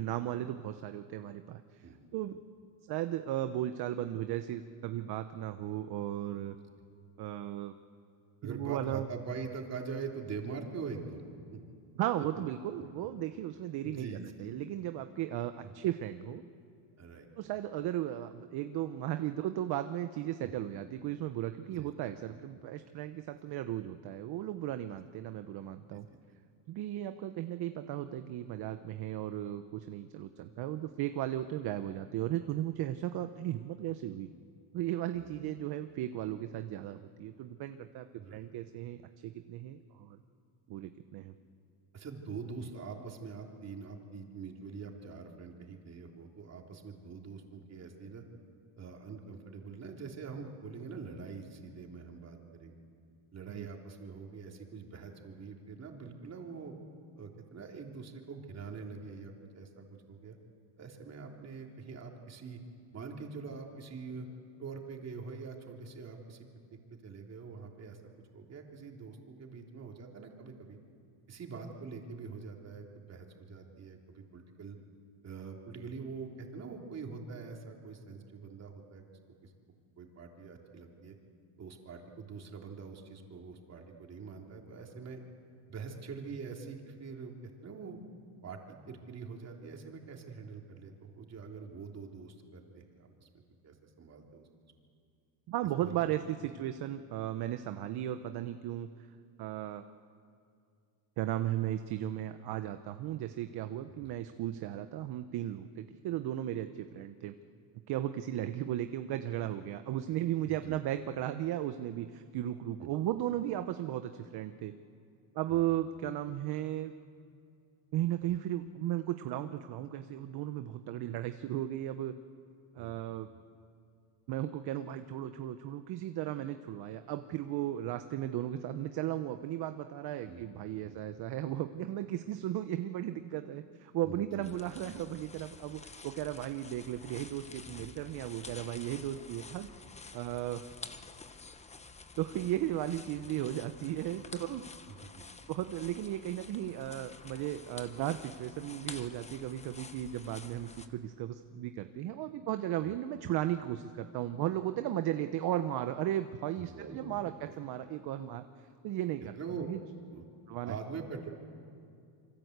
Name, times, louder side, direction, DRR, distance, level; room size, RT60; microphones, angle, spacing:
voice 1, 0.0-1.6 2.1-2.4 2.9-6.6 7.2-7.7 8.4-9.1 12.0-16.4 17.4-26.1 26.7-34.3 34.7-38.1 38.3-40.2 40.7-41.3 53.5-53.7 95.5-98.9 99.4-99.8 101.2-107.3 107.9-114.7 115.3-116.9 117.9-122.1 122.7-123.3 124.3-139.7 140.1-140.6 142.2-144.6 145.5-158.4 158.8-159.3 159.7-159.8 160.5-160.8, right 12 dB, 50° right, 9 dB, 1.0 m, -35 dB
voice 2, 8.4-11.2 11.5-11.6 12.4-12.5 13.8-14.6 15.6-15.7 17.0-17.3 20.4-20.5 21.8-21.9 25.9-26.0 35.1-35.4 38.1-38.4 41.9-48.2 48.8-52.8 53.3-56.7 57.2-60.4 60.8-62.6 62.9-64.3 64.6-66.5 66.9-70.8 71.3-74.8 75.2-79.0 79.4-79.5 80.0-81.2 81.6-85.2 85.7-88.0 88.4-93.3 93.6-94.5 95.8-96.1 104.0-104.1 110.4-110.8 112.8-112.9 115.5-115.6 122.8-123.0 130.2-130.4 130.9-131.0 134.0-134.6 144.9-145.2 152.8-152.9 156.6-157.6 159.3-159.7 160.1-160.2 160.6-161.3, right 5 dB, 30° right, 1 dB, 3.5 m, -44 dB
sound 1, 134.4-150.9, left 4 dB, 15° left, 1.1 m, -50 dB
27.0 x 24.5 x 8.1 m, 2.3 s
cardioid pair, 130°, 48 cm